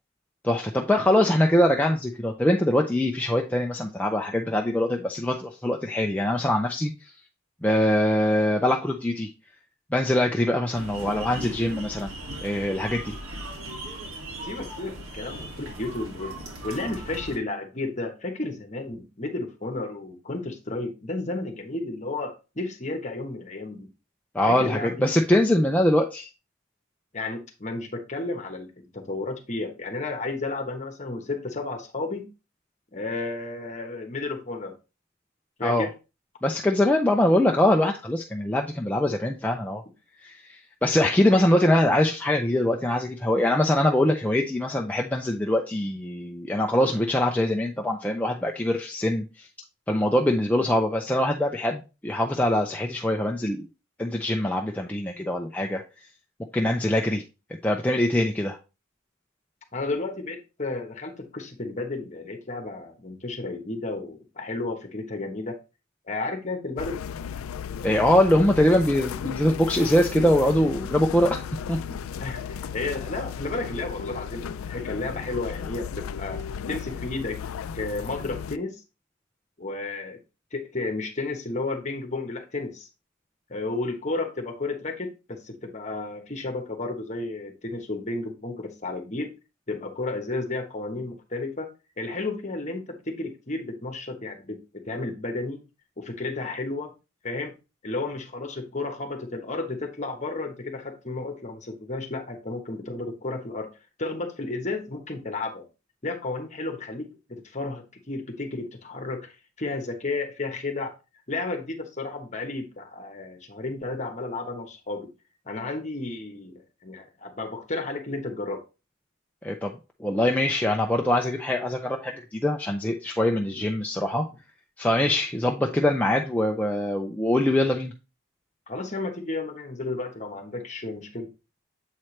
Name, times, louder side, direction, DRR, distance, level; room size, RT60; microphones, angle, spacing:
voice 1, 0.4-6.9 7.6-9.3 9.9-12.1 12.4-13.1 24.3-26.3 35.6-35.9 36.4-39.8 40.2-49.2 49.9-53.7 54.0-55.8 56.5-57.2 57.6-58.6 67.8-71.4 71.7-71.8 119.4-119.7 120.0-124.2 124.8-127.9, left 1 dB, 5° left, 1 dB, 0.4 m, -23 dB
sound 1, 10.7-17.4, right 1 dB, 85° right, 1.9 m, -38 dB
voice 2, 14.4-16.4 16.6-23.9 24.4-25.1 27.1-32.3 32.9-34.7 35.6-35.9 59.7-65.6 66.1-67.0 72.2-76.4 76.7-77.4 77.7-78.8 79.6-80.2 80.5-82.9 83.5-89.3 89.7-91.7 92.0-95.6 96.0-96.9 97.2-97.5 97.8-103.7 104.0-105.7 106.0-110.9 111.3-115.1 115.5-118.6 123.5-123.7 128.7-131.3, left 2 dB, 35° left, 5 dB, 1.1 m, -32 dB
sound 2, 66.8-78.6, left 7 dB, 80° left, 0.3 m, -35 dB
7.5 x 4.4 x 3.2 m, 0.29 s
head